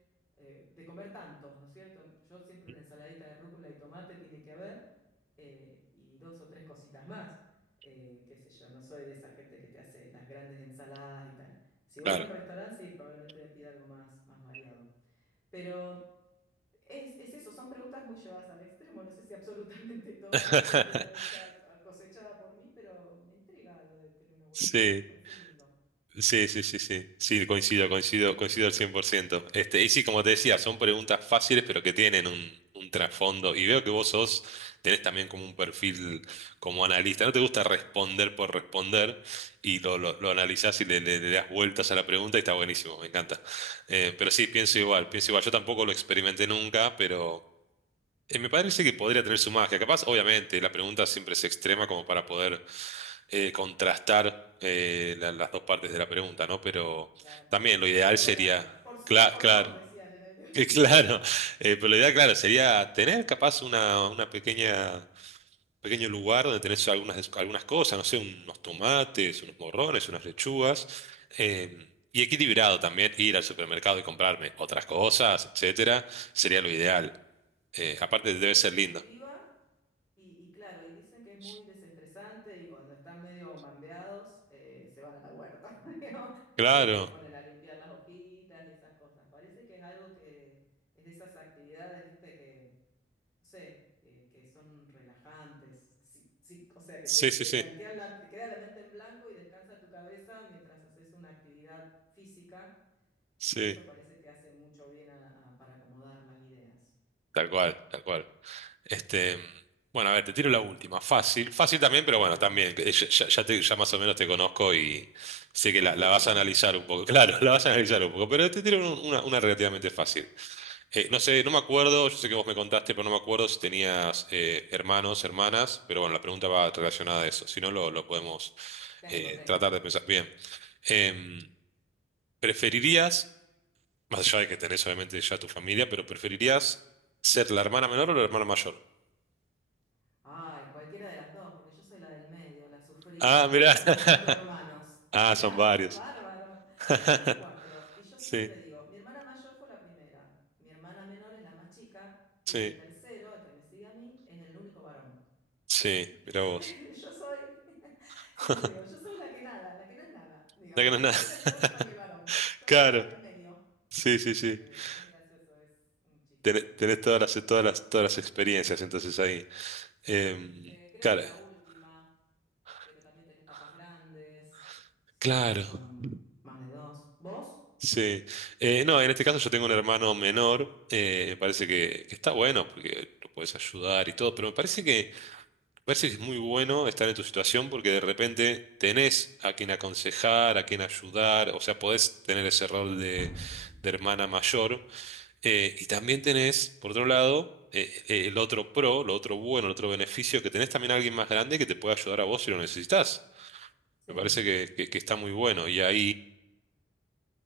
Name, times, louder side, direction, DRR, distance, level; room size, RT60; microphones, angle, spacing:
voice 1, 0.4-4.9 5.4-7.4 7.8-11.6 11.9-14.9 15.5-16.1 16.8-24.6 25.1-25.7 44.2-45.0 57.2-57.8 58.1-60.6 78.1-79.5 80.2-86.4 86.7-90.6 91.0-92.7 93.4-95.8 96.1-102.8 103.5-106.8 112.1-112.6 115.8-116.4 129.0-129.7 140.2-143.5 143.8-145.0 145.3-152.1 152.5-155.2 156.3-162.3 162.6-163.6 164.0-164.2 164.6-165.7 166.0-166.2 166.6-166.8 170.7-172.1 172.8-174.6 175.5-176.2 176.4-177.6 204.1-204.3, equal, 10° left, -9 dB, 3.5 m, -48 dB
voice 2, 20.3-21.4 24.5-25.5 26.1-47.4 48.3-54.3 54.6-58.6 59.1-59.6 60.5-65.4 65.8-71.9 72.1-77.1 77.7-78.9 81.4-81.6 86.6-87.1 97.1-97.6 103.4-103.8 107.3-109.5 109.9-131.5 132.4-133.2 134.1-136.8 137.2-138.8 143.2-144.2 145.1-145.9 146.8-147.3 148.3-148.5 152.5-152.7 155.7-156.1 156.3-156.7 158.4-158.6 160.8-161.3 162.3-163.0 163.9-165.1 166.4-170.8 171.0-171.3 172.7-172.9 173.5-173.6 174.6-174.8 175.2-175.7 176.0-176.2 177.8-183.1 183.4-185.4 185.9-197.5 197.7-203.7 204.1-206.1, right 6 dB, 35° right, 17 dB, 0.3 m, -27 dB
sound 1, 193.2-195.2, equal, 40° left, 1.8 m, -44 dB
8.3 x 8.2 x 7.4 m, 0.94 s
head